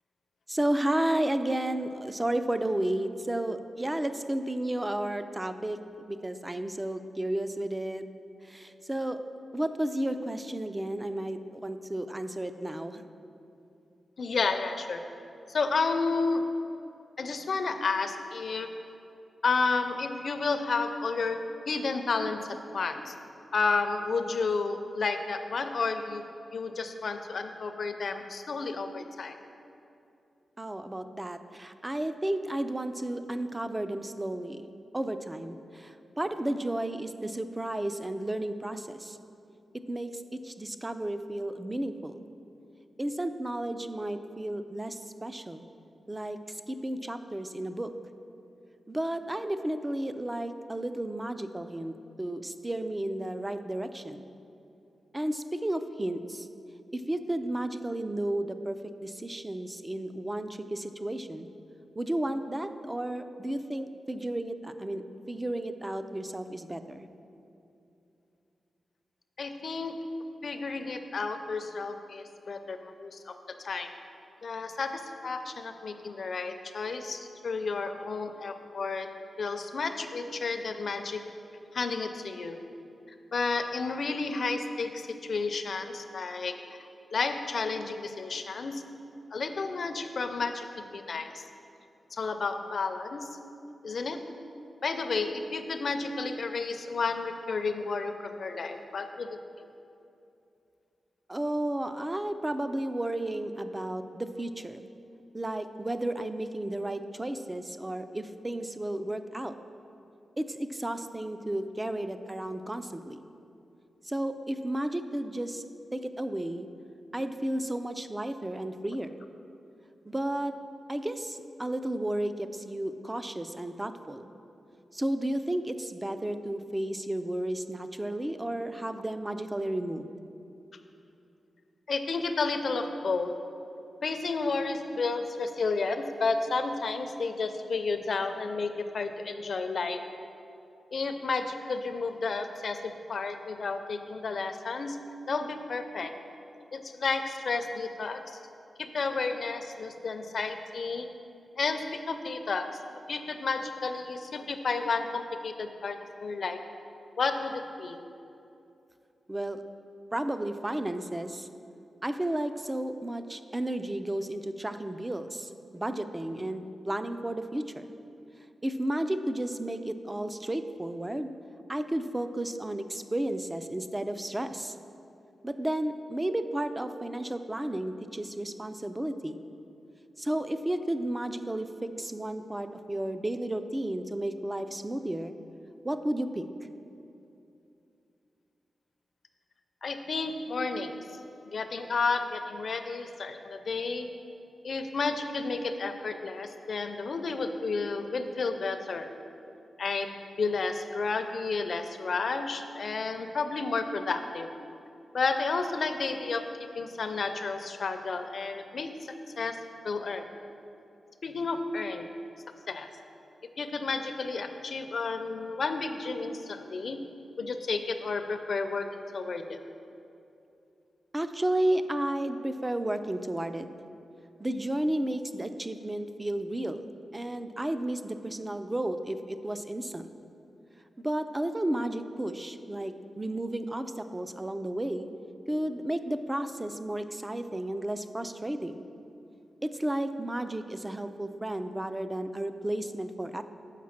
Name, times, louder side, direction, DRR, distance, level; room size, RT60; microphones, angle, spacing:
voice 1, 0.5-5.8 6.0-8.0 8.4-9.2 9.5-13.0 30.6-34.7 34.9-39.2 39.9-42.2 43.0-45.7 46.1-46.4 46.7-47.9 48.9-54.3 55.1-56.5 56.9-61.5 62.0-67.0 101.3-104.9 105.3-109.5 110.4-113.2 114.1-115.6 115.9-116.7 117.1-119.1 120.1-120.6 120.9-124.3 124.9-130.1 159.3-159.6 160.1-161.5 162.0-167.9 168.6-171.3 171.7-174.8 175.4-179.4 180.2-185.3 185.8-186.4 221.1-223.7 224.4-230.1 231.0-235.1 235.5-238.9 239.6-243.4, right 1 dB, 15° right, 9 dB, 0.4 m, -32 dB
voice 2, 14.2-15.0 15.5-16.4 17.2-18.7 19.4-22.4 22.7-23.1 23.5-26.2 26.5-29.3 69.4-70.0 70.4-73.9 74.4-79.1 79.4-81.2 81.7-82.6 83.3-86.5 87.1-88.8 89.3-90.7 90.9-91.4 92.1-93.3 93.8-94.2 94.8-99.3 131.9-133.3 134.0-140.0 140.9-145.0 145.3-146.1 146.7-148.4 148.8-151.1 151.6-152.7 153.1-156.6 157.2-158.0 189.8-190.9 191.5-194.1 194.6-199.1 199.8-204.5 205.1-206.5 206.7-210.3 211.2-212.1 212.7-212.9 213.6-217.0 217.4-219.6, left 4 dB, 60° left, 7 dB, 0.5 m, -31 dB
7.3 x 5.5 x 5.8 m, 2.7 s
wide cardioid pair, 110°, 0 cm